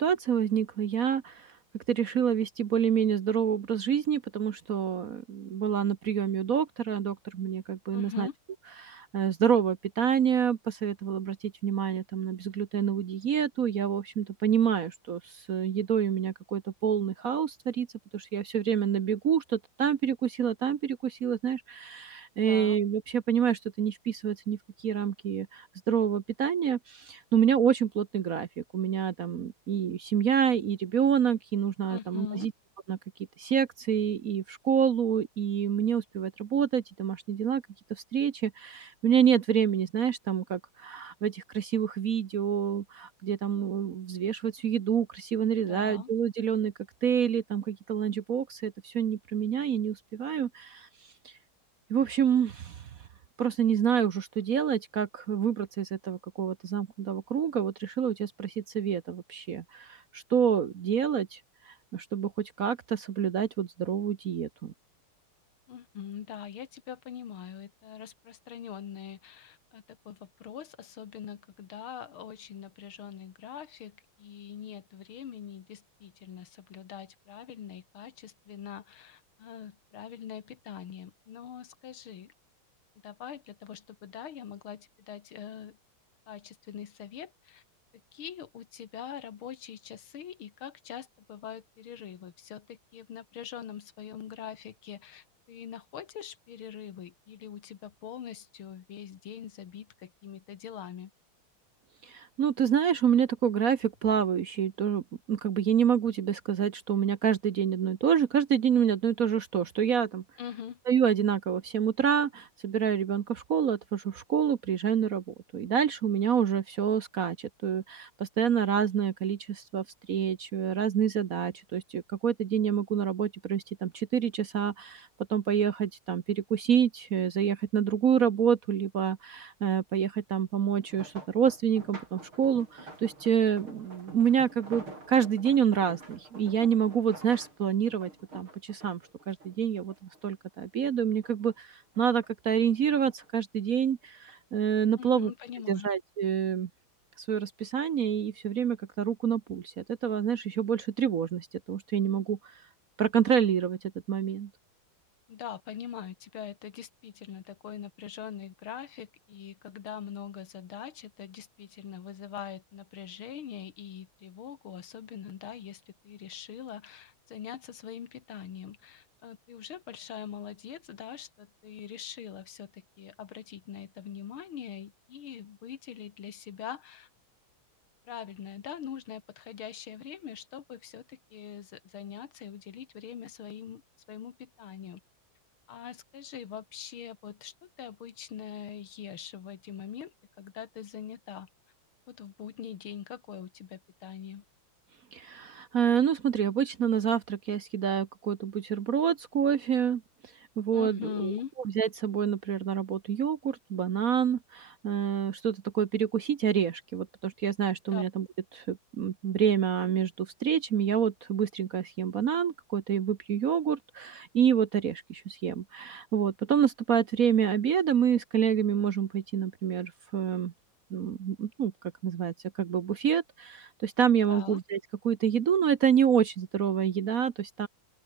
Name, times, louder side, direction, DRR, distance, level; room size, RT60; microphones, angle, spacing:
voice 1, 0.0-1.5 1.9-8.3 8.8-17.9 18.1-32.5 32.9-33.0 33.4-37.6 37.9-46.7 47.0-50.9 51.2-51.3 51.9-52.9 53.4-61.4 61.7-64.7 102.0-105.0 105.3-110.2 110.9-139.0 139.3-139.9 140.2-145.3 145.7-146.7 147.2-152.4 153.0-153.8 154.1-154.5 195.1-200.0 200.6-201.3 201.7-208.3 208.5-220.5 220.9-221.7 222.0-224.8 225.0-227.7, right 8 dB, 55° right, 1.1 m, -27 dB
voice 2, 7.9-8.4 22.4-22.8 31.8-32.5 45.6-46.1 65.7-82.3 83.0-85.8 86.3-87.6 88.1-101.1 110.4-110.8 145.0-145.9 155.3-177.1 178.1-183.8 184.1-185.0 185.7-191.5 192.1-194.4 200.7-201.5 207.9-208.0 224.3-224.6, left 9 dB, 85° left, 2.4 m, -42 dB
goats coming up to wooden platform, 130.7-140.3 140.6-141.6 141.9-143.3 144.0-144.3 144.7-144.8, right 2 dB, 85° right, 9.1 m, -48 dB
open air
omnidirectional pair, 2.3 m